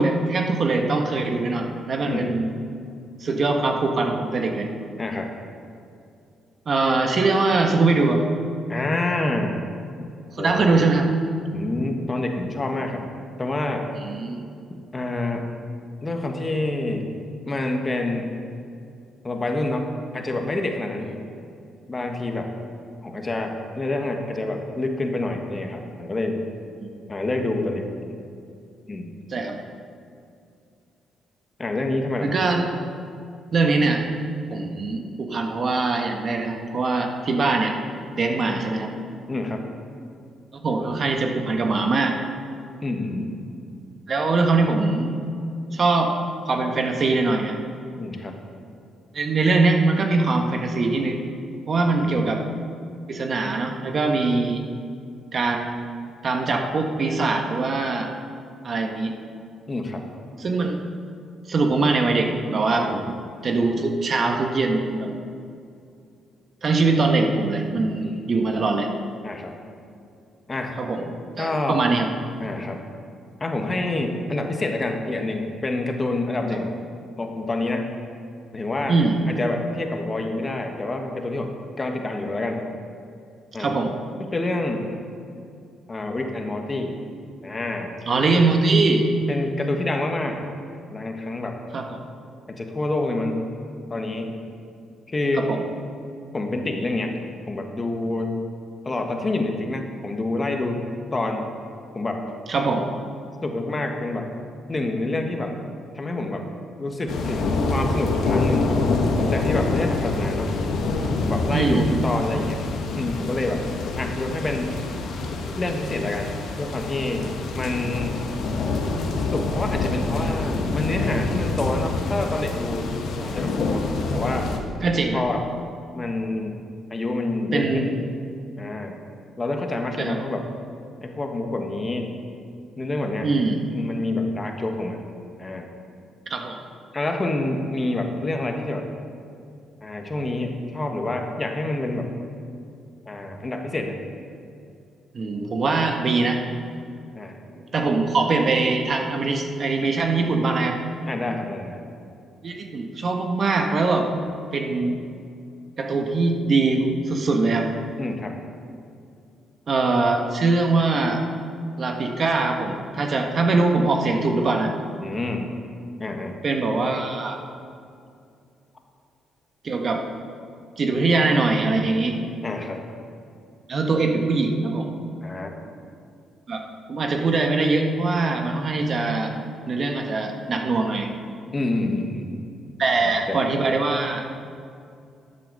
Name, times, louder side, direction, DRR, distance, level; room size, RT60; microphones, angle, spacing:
voice 1, 0.0-2.5 3.2-4.7 6.7-8.2 10.3-11.0 14.0-14.4 26.8-26.9 29.3-29.6 32.2-32.7 33.5-34.0 34.5-37.7 38.2-38.9 40.5-42.1 44.1-45.2 45.7-46.1 46.4-47.5 49.1-51.2 51.7-52.4 53.1-54.6 55.3-55.8 56.2-58.1 58.6-59.1 60.4-60.8 61.5-63.1 63.4-65.1 66.6-68.9 70.8-71.1 71.4-72.1 78.9-79.2 83.6-83.9 88.1-89.1 91.7-92.0 95.4-95.6 102.5-102.9 111.5-111.9 124.8-125.2 127.5-127.9 130.0-130.2 133.2-133.6 136.3-136.6 145.1-146.4 147.7-150.8 152.4-154.1 154.5-155.0 155.8-157.7 159.7-161.2 161.8-164.7 166.4-167.4 169.6-170.0 170.8-172.2 173.7-174.9 176.5-176.6 176.9-179.3 179.7-181.1 182.8-184.3, right 3 dB, 45° right, 3 dB, 1.4 m, -22 dB
voice 2, 5.0-5.3 8.7-9.6 10.4-10.8 11.5-13.1 13.4-13.9 14.7-15.5 16.0-17.1 17.5-18.4 19.2-19.9 20.1-21.2 21.9-22.5 23.0-26.4 27.1-27.9 28.9-29.1 31.6-32.4 39.3-39.6 42.8-43.4 48.0-48.4 52.0-52.2 59.7-60.0 62.8-63.1 68.0-68.4 69.2-69.5 70.5-70.8 71.4-71.8 72.4-72.8 73.4-76.7 77.2-77.9 78.5-79.0 79.3-82.6 83.5-83.7 84.2-84.9 85.9-87.0 87.4-87.9 89.3-90.4 90.9-91.6 92.5-93.5 93.9-94.4 95.1-95.5 96.3-97.1 97.5-98.4 98.8-100.8 101.1-101.5 101.9-102.2 103.4-104.3 104.7-105.6 105.9-106.5 106.8-108.8 109.1-110.5 111.2-112.6 112.9-113.7 114.0-114.8 115.6-118.2 119.3-123.8 124.1-124.5 125.1-125.4 125.9-126.6 126.9-128.0 128.6-129.0 129.4-130.5 131.0-132.1 132.8-133.3 133.7-135.1 135.4-135.7 136.9-138.9 139.8-142.1 143.0-144.0 147.1-147.4 151.1-151.9 158.0-158.4 165.0-165.5 166.0-166.4 172.4-172.8 175.2-175.5 181.5-182.3 183.0-183.5, left 2 dB, 25° left, 3 dB, 1.4 m, -27 dB
sound 1, 107.1-124.6, left 3 dB, 75° left, 1.4 m, -26 dB
11.5 x 8.2 x 6.7 m, 2.5 s
cardioid pair, 90°, 0 cm